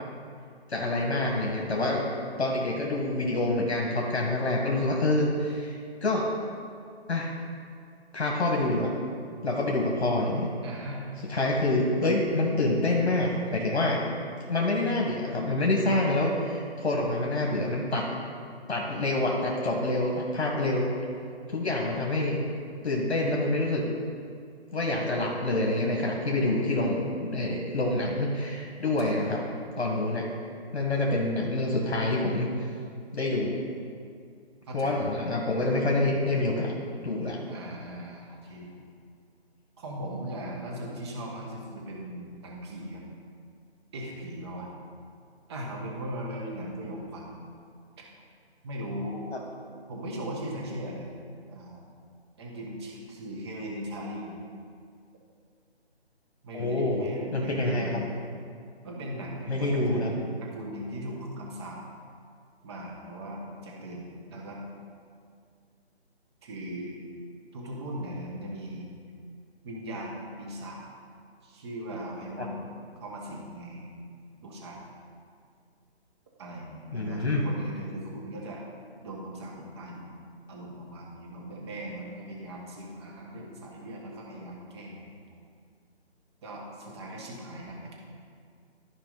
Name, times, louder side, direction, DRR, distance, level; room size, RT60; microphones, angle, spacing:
voice 1, 0.7-2.0 2.4-6.3 7.1-7.3 8.1-9.0 9.4-10.5 11.3-14.0 14.5-18.1 18.7-20.9 21.5-22.4 22.8-23.8 24.7-29.4 29.8-30.3 30.7-32.5 33.1-33.6 34.7-36.7 37.0-37.4 49.3-49.4 56.5-57.1 57.3-58.0 59.5-60.1 72.4-72.5 76.9-77.4, left 2 dB, 70° left, -1 dB, 1.7 m, -27 dB
voice 2, 10.6-11.0 11.3-11.6 15.9-16.0 21.6-21.8 28.9-29.3 34.7-35.1 37.5-38.7 39.8-43.0 43.9-44.7 45.5-47.3 48.0-48.1 48.6-49.3 49.9-51.2 51.5-51.9 52.4-54.4 56.4-58.1 58.8-60.1 60.4-61.8 62.6-64.6 66.4-67.0 67.5-69.0 69.6-70.8 71.4-72.6 73.0-74.0 74.4-74.8 76.4-78.6 79.0-80.1 80.5-85.2 86.4-88.0, equal, 25° right, -2 dB, 1.3 m, -39 dB
14.0 x 4.9 x 4.0 m, 2.2 s
figure-of-eight pair, 155°, 33 cm